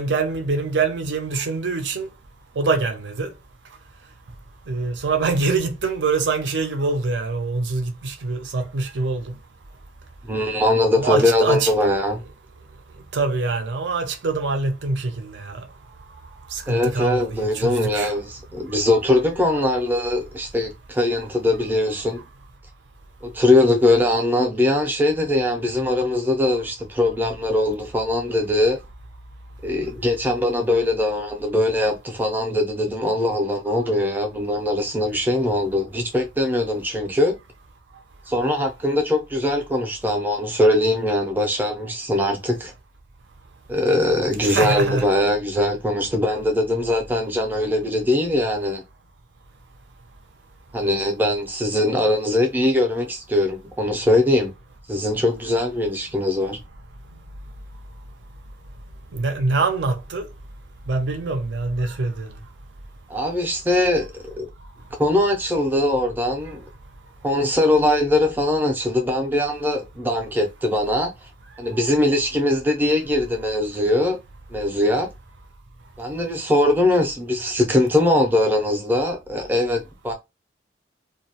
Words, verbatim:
Gelme, benim gelmeyeceğimi düşündüğü için o da gelmedi. Ee, sonra ben geri gittim, böyle sanki şey gibi oldu yani, onsuz gitmiş gibi, satmış gibi oldum. Hmm, anladım tabii, Açık, anladım açık, bayağı. Tabii yani, ama açıkladım, hallettim bir şekilde ya. Sıkıntı evet kalmadı, evet duydum ya. Biz oturduk onlarla işte kayıntıda, biliyorsun. Oturuyorduk öyle, anla bir an şey dedi yani, bizim aramızda da işte problemler oldu falan dedi. Ee, geçen bana böyle davrandı, böyle yaptı falan dedi. Dedim Allah Allah, ne oluyor ya, bunların arasında bir şey mi oldu? Hiç beklemiyordum çünkü. Sonra hakkında çok güzel konuştu ama, onu söyleyeyim yani, başarmışsın artık. Ee, güzeldi, bayağı güzel konuştu. Ben de dedim zaten Can öyle biri değil yani. Hani ben sizin aranızı hep iyi görmek istiyorum. Onu söyleyeyim. Sizin çok güzel bir ilişkiniz var. Ne, ne anlattı? Ben bilmiyorum ya ne söylediğini. Abi işte konu açıldı oradan. Konser olayları falan açıldı. Ben bir anda dank etti bana. Hani bizim ilişkimizde diye girdi mevzuyu, mevzuya. Ben de bir sordum ya, bir sıkıntı mı oldu aranızda? Evet bak.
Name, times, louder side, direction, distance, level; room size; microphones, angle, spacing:
voice 1, 0.0-2.1 2.6-3.3 4.7-9.4 11.0-11.7 13.1-15.6 16.5-18.1 44.5-45.0 59.1-60.3 60.9-62.3 71.7-71.9, right 3 dB, 70° right, 0.5 m, -24 dB
voice 2, 10.2-12.2 16.7-22.2 23.2-28.8 29.6-37.4 38.3-42.7 43.7-48.8 50.7-54.5 54.9-56.6 63.1-64.5 65.0-66.6 67.2-71.1 71.6-74.2 74.5-75.1 76.0-80.1, left 1 dB, 10° right, 0.4 m, -21 dB
2.3 x 2.0 x 2.7 m
head